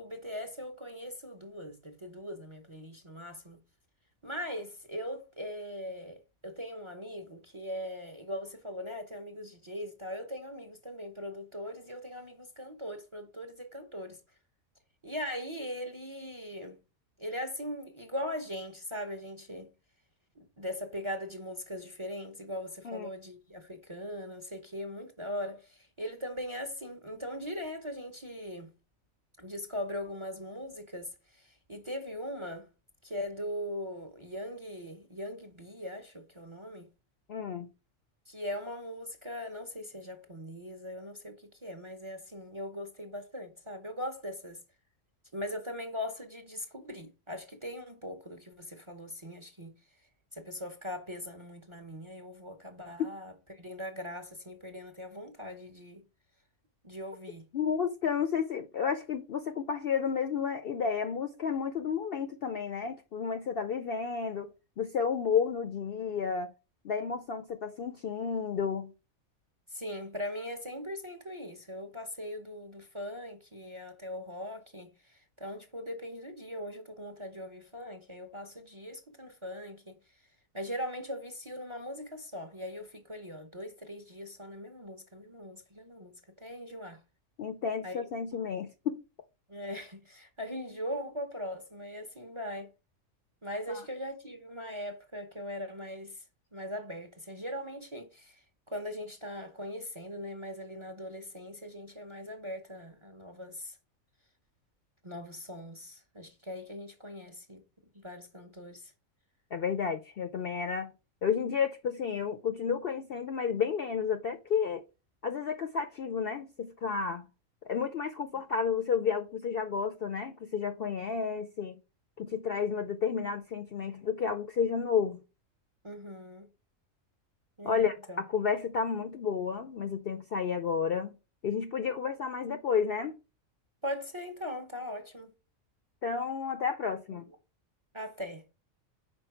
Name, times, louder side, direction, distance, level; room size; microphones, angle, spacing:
voice 1, 0.0-3.6 4.2-6.2 6.4-14.2 15.0-16.8 17.2-19.7 20.4-28.7 29.4-32.7 33.0-36.9 38.3-44.6 45.3-49.7 50.3-56.0 56.8-57.4 69.7-80.0 80.5-87.0 87.8-87.9 88.4-88.5 89.5-92.7 93.4-96.1 96.5-98.4 98.7-103.8 105.0-107.6 108.0-108.9 125.8-126.5 127.6-128.2 133.8-135.3 137.9-138.5, left 1 dB, 30° right, 0.7 m, -40 dB
voice 2, 37.3-37.7 57.5-64.5 64.8-66.5 66.8-68.9 87.4-89.0 93.7-93.8 109.5-110.9 111.2-114.8 115.2-117.3 117.7-121.7 122.2-125.2 127.6-131.1 131.4-133.1 136.0-137.3, left 6 dB, 60° left, 0.6 m, -31 dB
5.3 x 4.6 x 4.5 m
omnidirectional pair, 1.4 m